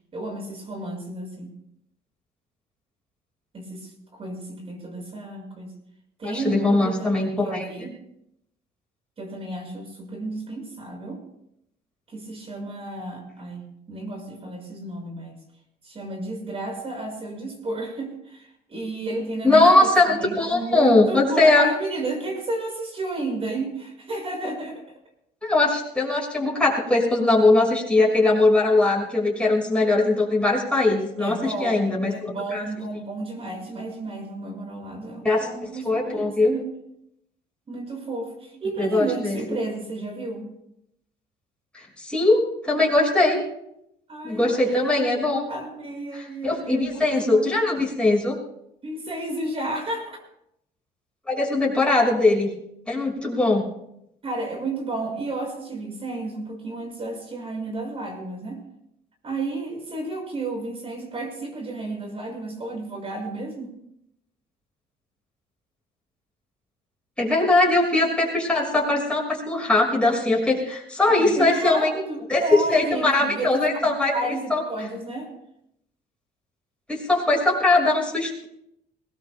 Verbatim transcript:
Eu amo esses romances assim. Esses coisas assim que tem toda essa coisa. Tem Estilo de um outro romance também, também que eu comédia. vi, que eu também acho super indispensável, que se chama. Ai, nem gosto de falar esses nomes, mas se chama Desgraça a Seu Dispor. E ele tem na Nossa, é Netflix muito também. bom! Muito Você bom. Ai, é. menina, o que, que você não assistiu ainda, hein? Eu, assisti, eu não assisti um bocado, tipo, Esposa do Amor, não assisti aquele Amor Barulado, que eu vi que era um dos melhores em, todo, em vários países. Não É assisti ainda, bom, mas é tô louca pra bom, bom, assistir. bom demais, demais, demais. O Amor Marolado é Já uma assisti, foi bom, surpresa. viu? Muito fofo. E Eu gosto Pretendente dele. Surpresa, você já viu? Sim, também gostei. Ai, Gostei também, é bom. amei, Eu, e amiga. Nossa, Vincenzo, tu já viu Vincenzo? Vincenzo já. Vai ter segunda temporada dele. É muito bom. Cara, é muito bom. E eu assisti Vincenzo um pouquinho antes eu assisti Rainha das Lágrimas, né? Aí, você viu que o Vincenzo participa de Rainha das Lágrimas como advogado mesmo? É verdade, eu vi, eu fiquei frustrada, essa aparição parece muito rápida, assim. Eu fiquei, só Foi isso, muito esse homem rápido. desse Foi, jeito gente, maravilhoso, ele só vai, ele vários só, episódios, né? ele só foi só pra dar um susto.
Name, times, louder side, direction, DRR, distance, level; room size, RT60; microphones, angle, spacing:
voice 1, 0.1-1.5 3.5-5.7 6.2-8.0 9.2-11.2 12.1-15.4 15.8-24.8 31.2-36.7 37.7-40.5 44.1-45.0 45.5-47.5 48.8-50.2 54.2-58.6 59.2-63.7 71.2-75.3, right 2 dB, 35° right, 2 dB, 6.1 m, -32 dB
voice 2, 6.2-7.7 19.4-21.7 25.4-32.6 35.2-36.5 38.8-39.4 41.7-43.4 44.2-45.4 46.1-48.3 51.3-52.5 52.9-53.6 67.2-71.9 72.3-72.4 72.7-74.1 74.5-74.6 76.9-78.4, left 2 dB, 5° left, -3 dB, 6.2 m, -21 dB
21.5 x 19.5 x 2.3 m, 0.77 s
cardioid pair, 110°, 17 cm